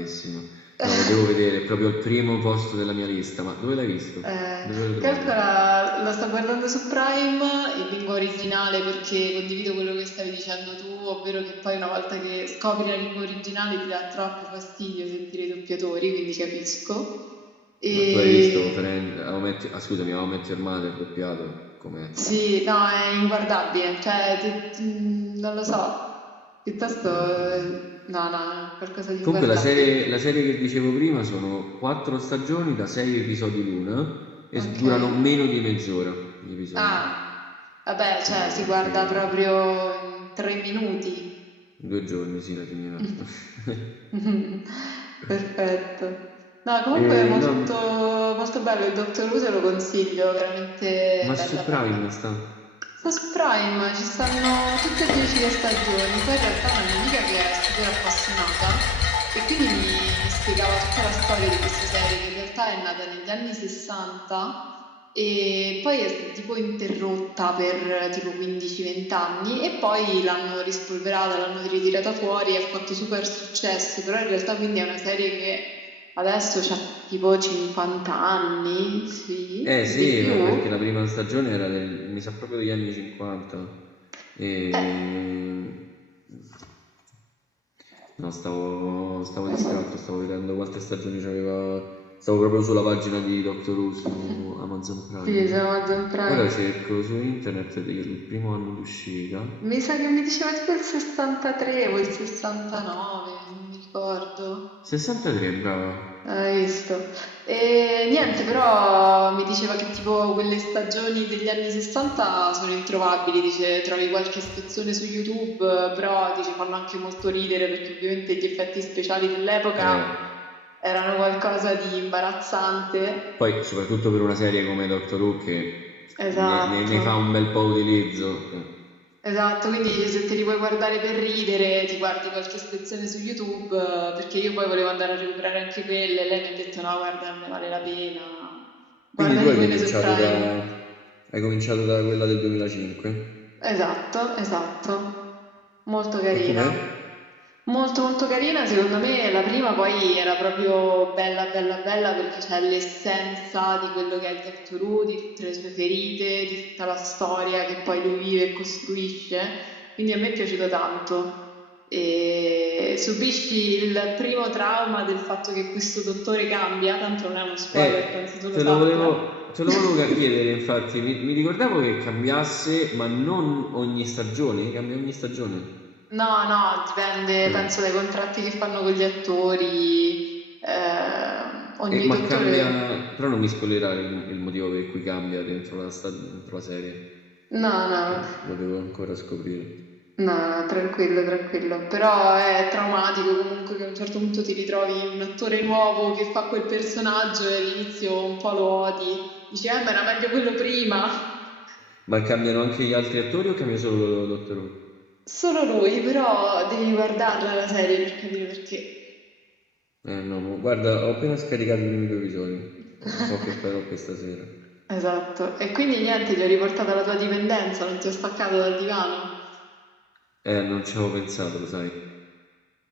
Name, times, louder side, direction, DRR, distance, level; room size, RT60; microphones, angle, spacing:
voice 1, 0.0-4.2 4.6-5.3 17.9-21.5 21.8-22.1 27.1-27.7 29.2-34.1 34.5-37.0 38.3-39.2 41.8-43.8 45.2-45.3 46.9-47.7 51.2-52.4 79.6-83.7 84.4-85.8 86.3-86.7 87.9-91.9 92.2-95.5 96.3-99.5 104.8-106.0 119.8-120.0 123.4-125.7 126.3-128.7 139.2-140.6 141.3-143.2 146.3-146.8 167.7-168.0 168.5-169.2 169.5-175.7 177.5-177.7 181.9-187.0 188.1-189.7 202.1-204.7 210.0-212.6 213.0-214.5 220.4-221.9, left 2 dB, 15° left, 3 dB, 0.5 m, -25 dB
voice 2, 0.8-1.2 4.2-17.0 17.8-18.7 22.2-25.9 26.8-27.8 28.1-29.6 34.5-35.2 36.7-37.1 37.9-41.2 43.0-43.1 44.1-46.1 46.7-52.0 53.0-64.5 65.1-75.6 76.2-76.8 77.1-80.6 84.1-84.2 84.7-84.8 89.4-89.8 94.0-94.4 95.2-96.5 99.6-104.6 106.2-120.0 120.8-123.2 126.2-127.1 129.2-138.6 139.2-140.5 143.6-145.1 145.9-146.7 147.7-161.3 161.9-169.1 169.7-170.2 176.1-180.2 180.6-182.7 187.5-188.4 190.2-199.2 199.5-201.2 201.7-201.8 205.3-208.8 213.0-213.6 214.9-219.3, right 1 dB, 20° right, 2 dB, 0.9 m, -24 dB
sound 1, 54.2-62.2, left 8 dB, 65° left, 0.5 m, -25 dB
sound 2, 109.9-110.3 112.0-112.3 114.4-114.7 115.3-115.4 117.2-117.7, left 2 dB, 45° left, 2.2 m, -45 dB
10.5 x 6.7 x 2.2 m, 1.6 s
cardioid pair, 90°, 20 cm